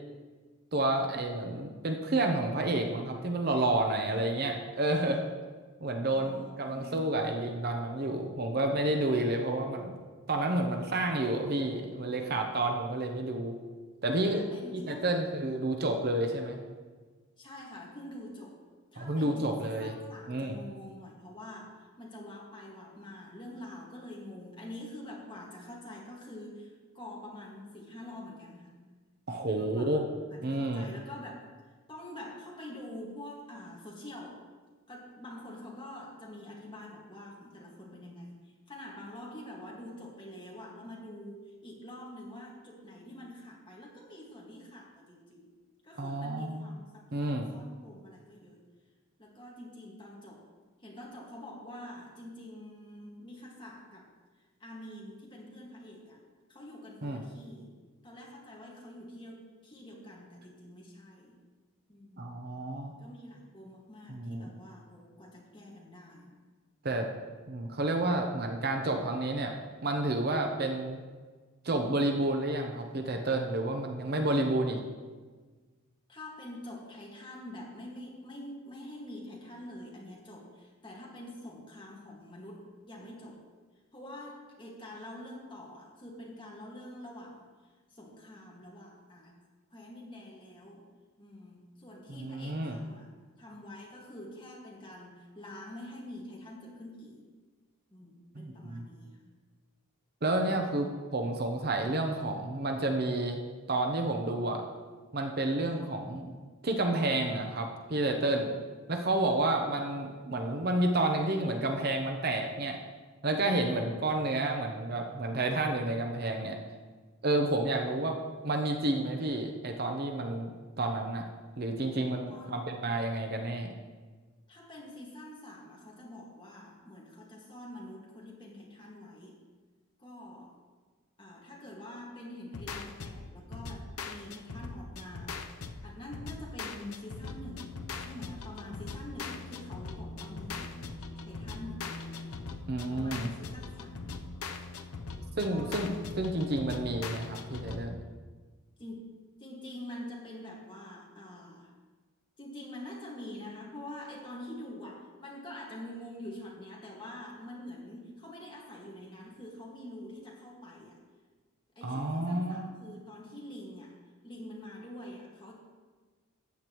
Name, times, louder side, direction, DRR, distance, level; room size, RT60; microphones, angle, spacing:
voice 1, 0.7-5.2 5.8-10.0 10.3-13.5 14.0-14.4 14.7-16.6 19.0-19.9 20.3-20.6 29.3-30.0 30.4-30.9 46.0-46.6 47.1-47.5 57.0-57.2 62.2-62.9 64.1-64.5 66.8-67.1 67.5-69.5 69.8-71.0 71.6-74.8 92.1-92.8 98.3-98.8 100.2-103.4 103.7-104.6 105.1-106.3 106.6-108.5 108.9-112.8 113.2-116.6 117.2-118.2 118.4-120.5 120.8-121.2 121.6-123.7 142.7-143.3 145.4-148.0 161.8-162.7, right 2 dB, 45° right, 4 dB, 0.7 m, -30 dB
voice 2, 6.1-7.0 10.6-10.8 12.3-12.4 14.3-15.2 16.0-16.1 17.4-18.6 18.9-28.8 29.5-31.5 31.9-34.4 34.9-45.5 45.8-48.6 49.2-50.5 50.8-54.1 54.6-56.2 56.5-57.7 58.0-61.3 61.9-62.4 63.0-66.3 76.1-83.4 83.9-87.5 87.9-89.4 89.7-90.8 91.2-93.1 93.4-97.2 97.9-99.3 100.5-100.8 105.7-105.8 109.2-109.3 122.3-122.7 124.5-129.4 130.0-130.6 131.2-140.8 141.2-142.2 142.9-144.2 145.5-146.0 148.8-151.7 152.4-161.0 161.8-164.0 164.2-165.6, left 1 dB, 20° left, -3 dB, 1.7 m, -46 dB
sound 1, 132.5-147.9, left 3 dB, 85° left, 0.7 m, -41 dB
14.0 x 8.6 x 3.0 m, 1.4 s
head